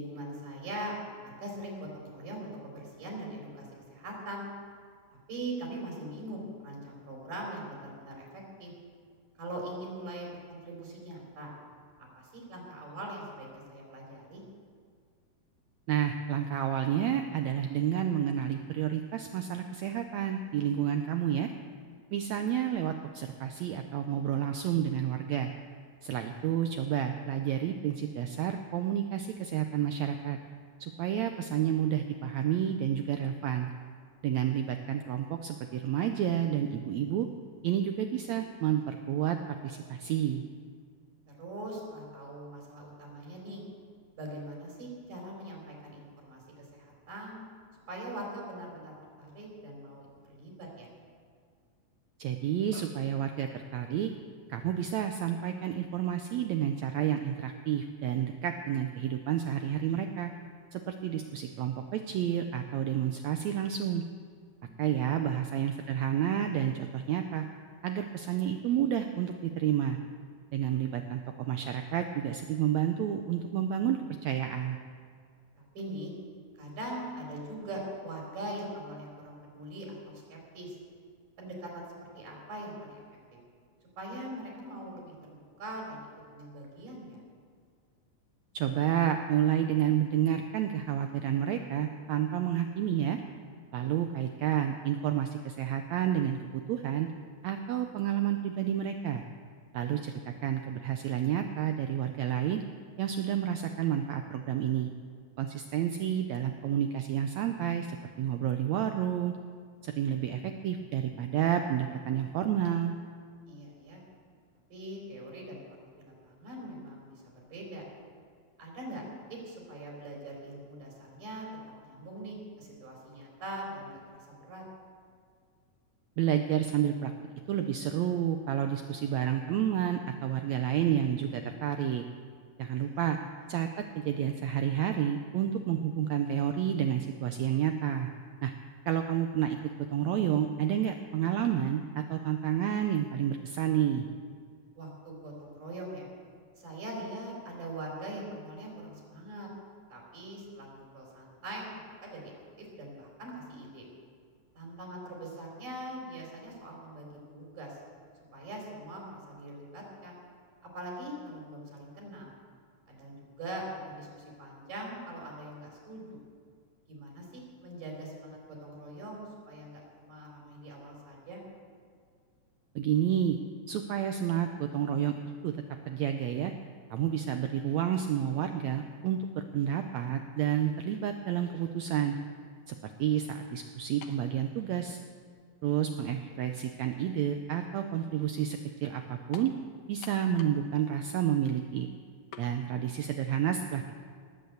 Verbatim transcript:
lingkungan saya warga sering gotong royong untuk kebersihan dan edukasi kesehatan, tapi kami masih bingung merancang program yang benar-benar efektif. Kalau ingin mulai berkontribusi nyata, apa sih langkah awal yang sebaiknya saya pelajari? Nah, langkah awalnya adalah dengan mengenali prioritas masalah kesehatan di lingkungan kamu ya. Misalnya lewat observasi atau ngobrol langsung dengan warga. Setelah itu, coba pelajari prinsip dasar komunikasi kesehatan masyarakat supaya pesannya mudah dipahami dan juga relevan. Dengan melibatkan kelompok seperti remaja dan ibu-ibu, ini juga bisa memperkuat partisipasi. Terus, setelah tahu masalah utamanya nih, bagaimana sih cara menyampaikan informasi kesehatan supaya warga benar-benar tertarik dan mau ikut terlibat ya? Jadi, supaya warga tertarik, kamu bisa sampaikan informasi dengan cara yang interaktif dan dekat dengan kehidupan sehari-hari mereka, seperti diskusi kelompok kecil atau demonstrasi langsung. Pakai ya bahasa yang sederhana dan contoh nyata, agar pesannya itu mudah untuk diterima. Dengan melibatkan tokoh masyarakat juga sering membantu untuk membangun kepercayaan. Tapi nih, kadang ada juga warga yang awalnya kurang peduli atau skeptis. Pendekatan seperti apa yang paling efektif supaya mereka mau lebih terbuka dan ikut ambil bagian ya? Coba mulai dengan mendengarkan kekhawatiran mereka tanpa menghakimi ya. Lalu kaitkan informasi kesehatan dengan kebutuhan atau pengalaman pribadi mereka. Lalu ceritakan keberhasilan nyata dari warga lain yang sudah merasakan manfaat program ini. Konsistensi dalam komunikasi yang santai seperti ngobrol di warung sering lebih efektif daripada pendekatan yang formal. Iya ya, tapi teori dan praktik di lapangan memang bisa berbeda. Ada nggak tips supaya belajar ilmu dasarnya tetap nyambung nih ke situasi nyata dan nggak terasa berat? Belajar sambil praktik itu lebih seru kalau diskusi bareng teman atau warga lain yang juga tertarik. Jangan lupa catat kejadian sehari-hari untuk menghubungkan teori dengan situasi yang nyata. Nah, kalau kamu pernah ikut gotong royong, ada nggak pengalaman atau tantangan yang paling berkesan nih? Waktu gotong royong ya, saya lihat ada warga yang awalnya kurang semangat, tapi setelah ngobrol santai, mereka jadi aktif dan bahkan kasih ide. Tantangan terbesarnya biasanya soal membagi tugas, supaya semua merasa dilibatkan, apalagi kalau belum saling kenal. Kadang juga ada diskusi panjang kalau ada yang nggak setuju. Gimana sih menjaga semangat gotong royong supaya nggak cuma ramai di awal saja? Begini, supaya semangat gotong royong itu tetap terjaga ya, kamu bisa beri ruang semua warga untuk berpendapat dan terlibat dalam keputusan, seperti saat diskusi pembagian tugas. Terus mengekspresikan ide atau kontribusi sekecil apapun bisa menumbuhkan rasa memiliki. Dan tradisi sederhana setelah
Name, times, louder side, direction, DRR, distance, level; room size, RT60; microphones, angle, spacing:
voice 1, 0.0-4.5 5.3-8.7 9.4-11.5 12.2-14.4 26.3-26.4 41.4-43.6 44.1-47.4 47.9-50.9 64.6-64.9 75.6-76.1 76.6-80.8 81.4-83.0 84.0-86.0 86.3-87.2 100.2-100.4 113.5-114.0 114.7-115.6 116.0-117.8 118.6-119.0 119.3-121.5 121.8-124.6 132.7-133.0 144.8-146.1 146.6-149.5 149.9-152.3 152.6-153.9 154.6-157.8 158.3-160.2 160.7-162.3 162.9-166.2 166.9-171.4 186.3-186.4, right 1 dB, 70° right, -2 dB, 5.3 m, -42 dB
voice 2, 15.9-21.5 22.1-25.5 26.0-30.4 30.8-33.7 34.2-37.3 37.6-39.4 39.6-40.4 52.2-54.1 54.5-60.3 60.7-64.0 64.8-67.4 67.8-70.0 70.5-74.8 88.5-93.2 93.7-97.1 97.4-99.2 99.7-102.6 103.0-104.9 105.4-109.3 109.8-112.9 126.2-127.1 127.5-132.0 132.6-133.2 133.5-133.7 133.9-138.1 138.4-138.5 138.9-139.6 139.9-144.1 172.7-173.4 173.7-175.1 175.4-175.6 175.9-176.5 176.9-179.2 179.5-182.2 182.7-185.0 185.6-189.5 189.9-191.9 192.4-193.9, right 10 dB, 85° right, 6 dB, 1.5 m, -30 dB
sound 1, 184.0-184.3 185.2-185.3 189.3-189.6 190.0-190.7 191.0-191.1 192.3-192.5, left 9 dB, 75° left, 2.3 m, -46 dB
19.0 x 8.1 x 7.9 m, 2.1 s
omnidirectional pair, 4.0 m